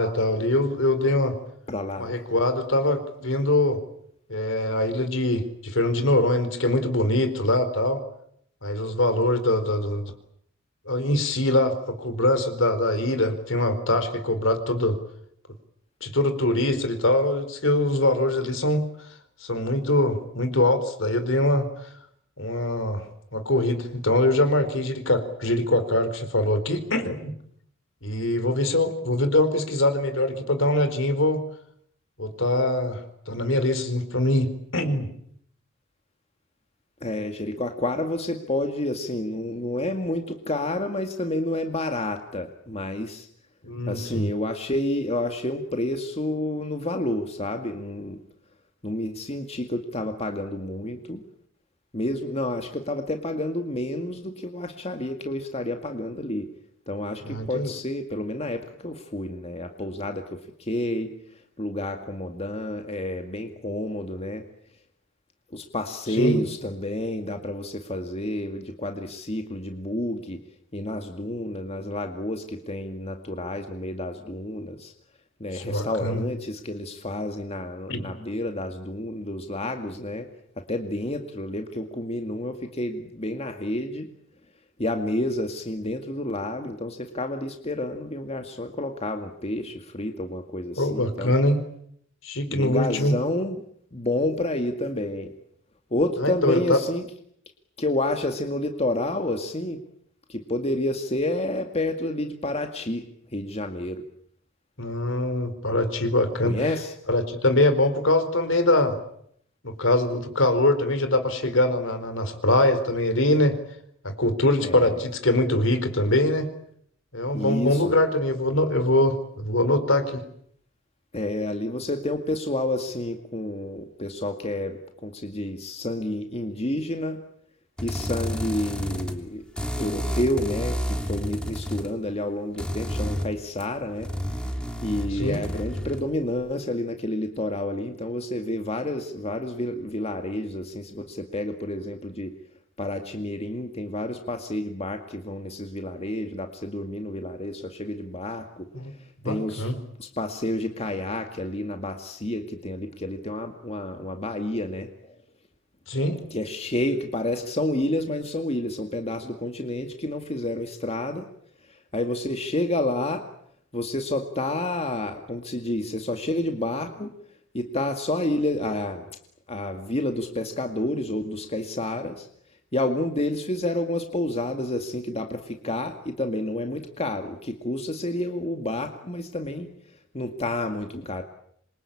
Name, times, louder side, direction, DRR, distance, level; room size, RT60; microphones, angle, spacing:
voice 1, 0.0-1.3 2.0-3.8 4.3-8.0 8.6-10.1 10.9-15.0 16.0-18.8 19.4-21.7 22.4-23.0 23.3-27.3 28.0-31.4 32.2-35.1 43.6-44.3 57.2-57.7 66.2-66.4 75.5-76.2 77.9-78.0 90.8-91.6 92.2-93.1 96.2-96.8 104.8-106.6 107.1-109.0 109.6-113.6 114.0-116.5 117.1-120.2 135.1-135.4 148.7-148.9 149.2-149.8 155.9-156.2, left 1 dB, 70° left, 11 dB, 4.3 m, -23 dB
voice 2, 1.7-2.1 37.0-43.3 43.9-48.2 48.8-51.2 51.9-56.5 56.9-64.5 65.5-70.4 70.7-74.9 75.4-80.3 80.6-84.1 84.8-91.3 92.5-93.6 93.9-95.3 95.9-97.0 97.8-99.8 100.3-104.0 105.0-105.2 106.4-106.9 114.6-115.0 117.3-117.9 121.1-127.2 127.8-129.4 129.8-134.1 134.8-142.3 142.8-148.7 149.0-149.7 150.0-155.1 156.3-161.3 161.6-163.3 163.7-167.1 167.5-169.1 169.5-172.3 172.7-179.7 180.1-181.2, left 1 dB, 30° left, 5 dB, 2.1 m, -29 dB
sound 1, 127.8-129.2 129.6-131.9 132.6-136.2, equal, 5° left, 3.2 m, -30 dB
27.5 x 24.5 x 8.7 m, 0.70 s
head